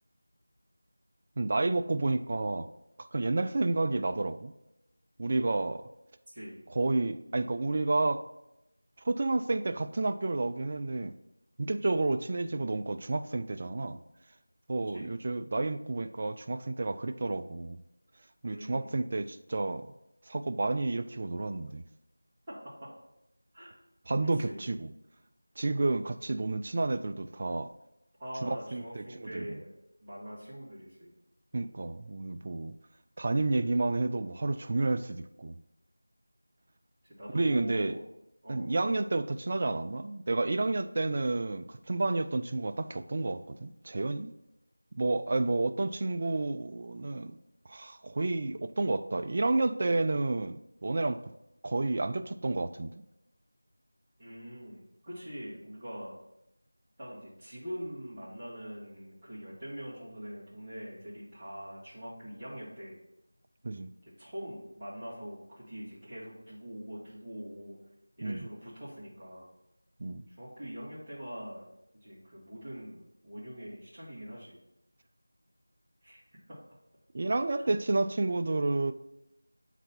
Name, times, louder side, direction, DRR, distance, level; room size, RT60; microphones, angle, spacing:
voice 1, 1.4-2.7 3.0-4.5 5.2-5.8 6.7-8.2 9.0-11.1 11.6-14.0 14.7-17.8 18.4-19.9 20.3-21.8 24.1-24.9 25.6-27.7 28.4-29.5 31.5-32.7 33.2-35.5 37.3-38.0 38.5-44.3 45.0-47.4 47.7-50.6 50.8-51.2 51.6-52.9 63.6-63.9 68.2-68.5 70.0-70.2 77.1-78.9, right 2 dB, 35° right, 10 dB, 0.3 m, -30 dB
voice 2, 18.4-19.0 22.5-22.9 23.5-23.8 24.5-24.7 28.2-29.7 30.0-31.1 37.0-38.0 38.4-38.7 54.2-56.1 57.0-63.0 64.0-67.8 68.2-69.5 70.3-71.7 72.0-74.6 76.0-76.2, equal, 15° right, -11 dB, 2.1 m, -43 dB
7.6 x 4.0 x 4.4 m, 0.86 s
figure-of-eight pair, 170°, 0 cm